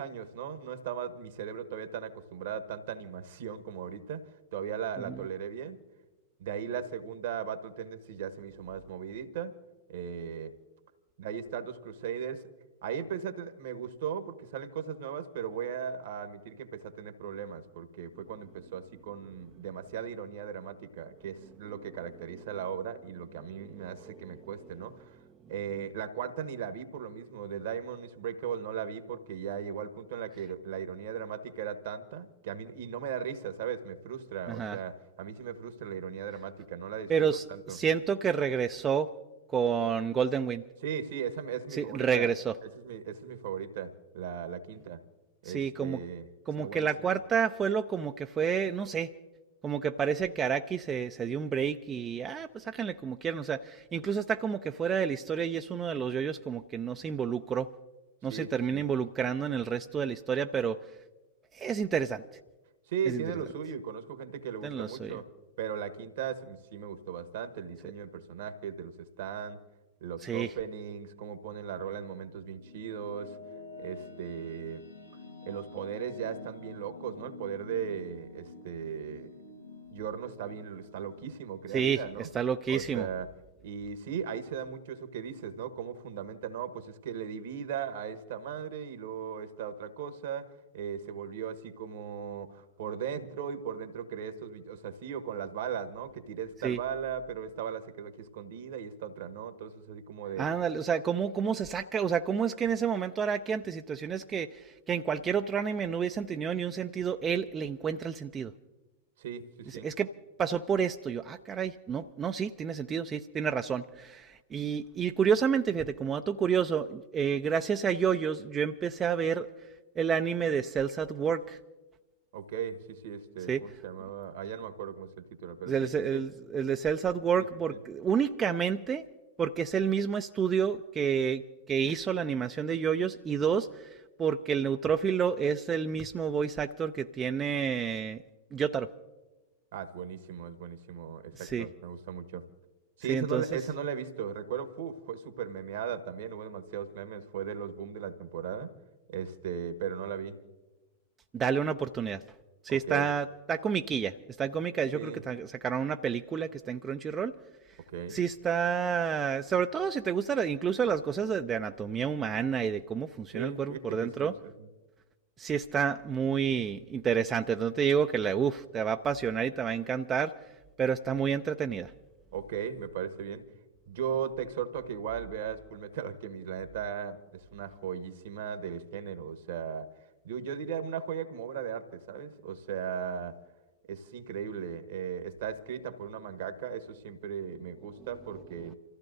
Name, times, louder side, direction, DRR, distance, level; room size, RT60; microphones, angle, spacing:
voice 1, 0.0-4.2 4.5-5.8 6.4-9.5 9.9-10.5 11.2-12.4 12.8-25.2 25.5-37.1 37.5-37.8 40.8-42.3 42.6-45.0 45.4-46.2 46.6-47.2 58.3-58.8 62.9-65.2 65.6-69.6 70.0-73.4 73.8-74.8 75.5-79.3 79.9-82.3 82.7-83.3 83.6-90.5 90.7-100.5 109.2-109.9 122.3-125.7 126.1-126.2 127.4-127.8 139.7-142.4 143.0-148.7 149.1-150.3 152.8-153.1 154.9-155.2 157.9-158.2 163.3-164.7 172.3-173.4 173.9-179.9 180.2-183.3 183.9-188.7, right 8 dB, 60° right, 9 dB, 1.3 m, -37 dB
voice 2, 23.8-24.4 34.5-34.8 37.1-39.1 39.5-40.6 41.7-42.5 45.4-46.0 46.5-49.1 49.6-57.7 58.2-60.8 61.5-62.2 63.1-63.2 64.6-65.1 70.2-70.5 81.7-83.1 96.6-96.8 100.4-108.5 109.7-110.1 110.4-119.5 120.0-121.6 123.5-123.6 125.7-129.1 129.4-131.4 131.7-133.9 134.2-138.2 138.5-138.9 141.3-141.7 143.1-143.4 151.3-152.2 152.6-157.3 158.1-164.3 165.4-170.3 170.8-171.9, right 7 dB, 25° right, 6 dB, 0.5 m, -30 dB
sound 1, 72.3-83.4, left 3 dB, 85° left, 1.3 m, -49 dB
29.5 x 15.0 x 2.7 m, 1.1 s
figure-of-eight pair, 95°, 0 cm